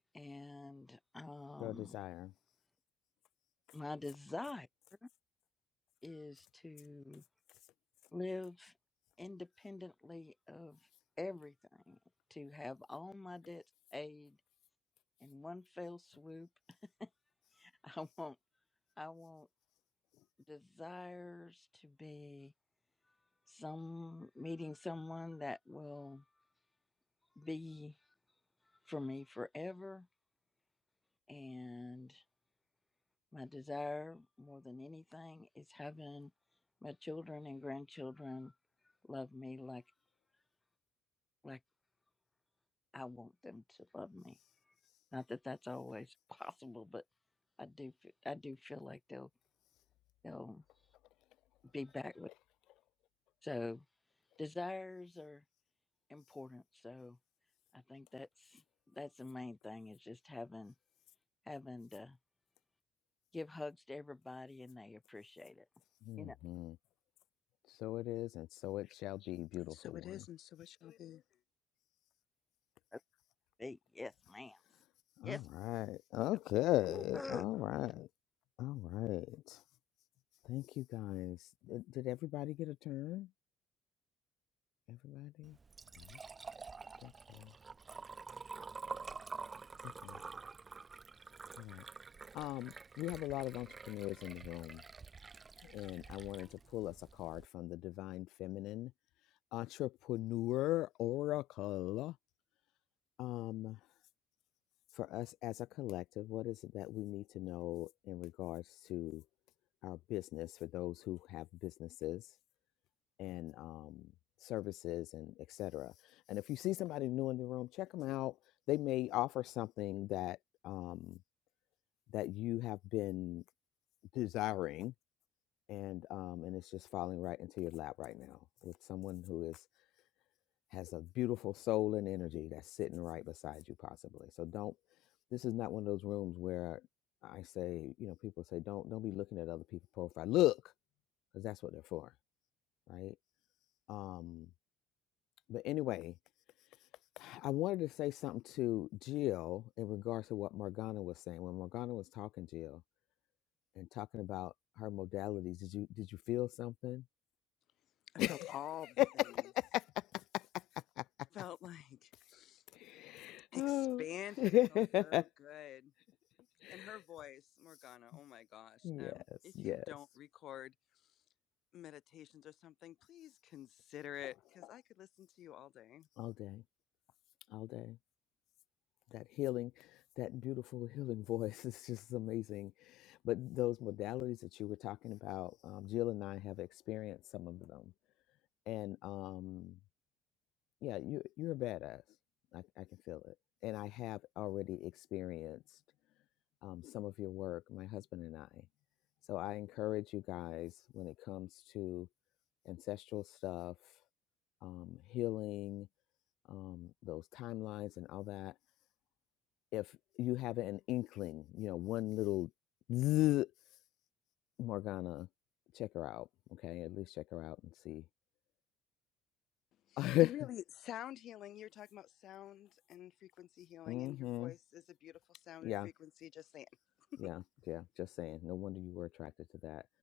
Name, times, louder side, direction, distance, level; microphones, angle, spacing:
voice 1, 0.1-1.9 3.7-4.7 5.0-5.1 6.0-7.2 8.1-8.7 9.2-10.8 11.2-12.0 12.3-13.6 13.9-14.4 15.2-16.5 17.0-17.1 17.6-18.4 19.0-19.5 20.5-22.5 23.5-26.2 27.4-28.0 28.9-30.1 31.3-32.2 33.3-36.3 36.8-38.5 39.0-39.8 41.4-41.6 42.9-44.4 45.1-47.0 47.6-49.3 50.2-50.6 51.6-52.3 53.4-53.8 54.4-55.4 56.1-57.2 57.7-60.7 61.5-62.2 63.3-65.7 66.2-66.4 72.9-73.0 73.6-74.6 75.2-75.5 76.9-77.5, left 2 dB, 10° left, 6.0 m, -46 dB
voice 2, 1.6-2.3 66.0-66.8 67.7-70.2 75.2-78.1 78.6-79.6 80.4-83.3 84.9-85.6 86.0-86.2 87.0-87.5 89.8-90.2 91.6-91.8 92.3-94.8 95.6-98.9 99.5-102.2 103.2-103.8 104.9-109.2 109.8-112.4 113.2-114.1 114.4-118.4 118.7-120.4 120.6-121.2 122.1-123.4 124.1-124.9 125.7-129.6 130.7-134.7 135.3-136.8 137.2-140.7 141.3-142.1 142.9-143.1 143.9-144.5 145.5-146.2 146.8-146.9 147.2-152.8 153.8-157.0 158.2-158.6 159.0-161.1 162.7-164.0 164.4-165.3 166.6-167.0 167.8-167.9 168.8-169.9 176.2-176.6 177.5-177.9 179.4-187.9 188.7-189.8 190.8-192.0 192.5-193.3 193.6-195.8 196.6-198.6 199.3-202.1 202.6-204.0 204.6-205.9 206.5-208.5 209.7-212.5 212.9-213.8 214.6-215.3 215.7-218.0 220.0-220.3 223.9-224.5 225.6-225.9 227.2-229.3 229.6-229.8, left 16 dB, 75° left, 1.3 m, -39 dB
voice 3, 69.6-71.2 158.1-159.0 161.3-162.6 163.5-164.6 165.1-165.9 166.7-170.7 171.7-176.1 219.9-225.7 226.0-226.7 227.1-227.2, left 12 dB, 55° left, 5.1 m, -49 dB
Liquid, 85.4-97.4, right 4 dB, 20° right, 4.5 m, -49 dB
cardioid pair, 165°, 0 cm